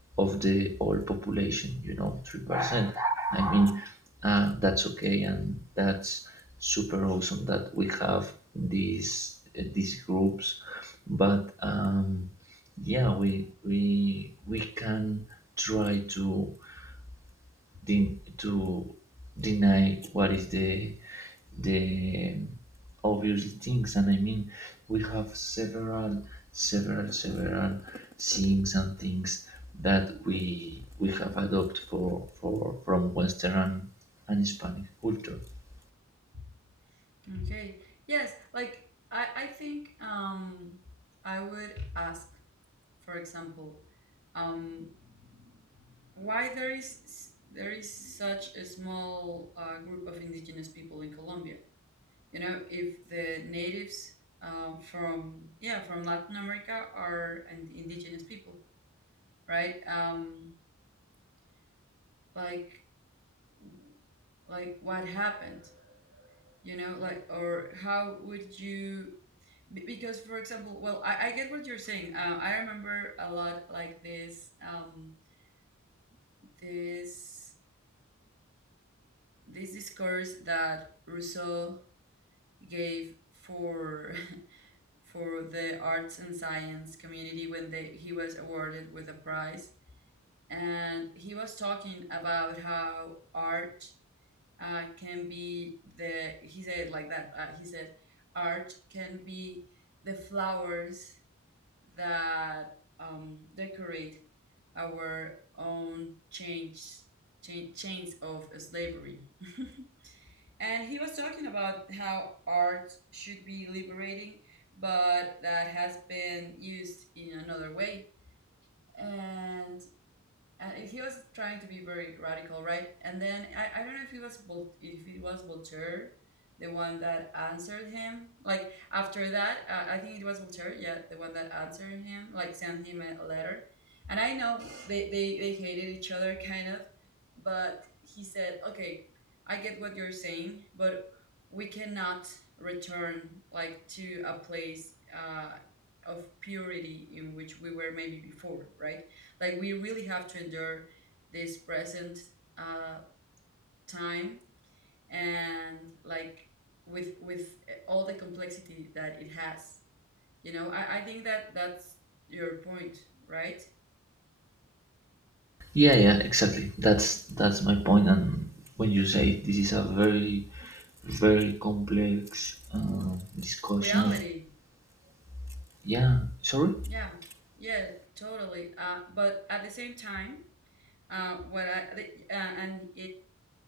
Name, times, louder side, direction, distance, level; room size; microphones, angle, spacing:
voice 1, 0.2-4.0 4.2-12.3 12.8-15.3 15.6-17.0 17.8-18.9 19.4-22.6 23.0-33.9 34.3-35.4 165.7-174.2 175.8-176.8, right 1 dB, 15° right, 2.4 m, -28 dB
voice 2, 2.4-2.8 37.2-38.8 39.1-40.8 41.2-42.3 43.1-43.8 44.3-51.6 52.3-54.1 54.4-58.6 59.5-60.5 62.3-62.8 63.6-63.9 64.5-66.3 66.6-69.1 69.7-75.1 76.4-77.4 79.5-81.8 82.6-83.1 83.4-84.7 85.1-89.7 90.5-93.9 94.6-97.9 98.3-99.6 100.0-101.1 101.9-102.7 103.0-104.2 104.7-107.0 107.4-110.2 110.6-118.0 118.9-119.9 120.6-126.1 126.6-133.6 134.1-136.8 137.4-139.0 139.5-141.0 141.5-144.8 145.1-145.6 146.0-150.9 151.3-152.3 152.6-153.1 153.9-154.4 155.1-156.3 156.9-159.7 160.4-161.8 162.3-163.7 173.8-174.4 176.8-177.2 177.6-180.4 181.1-183.1, right 2 dB, 55° right, 6.0 m, -36 dB
10.5 x 9.9 x 8.8 m
head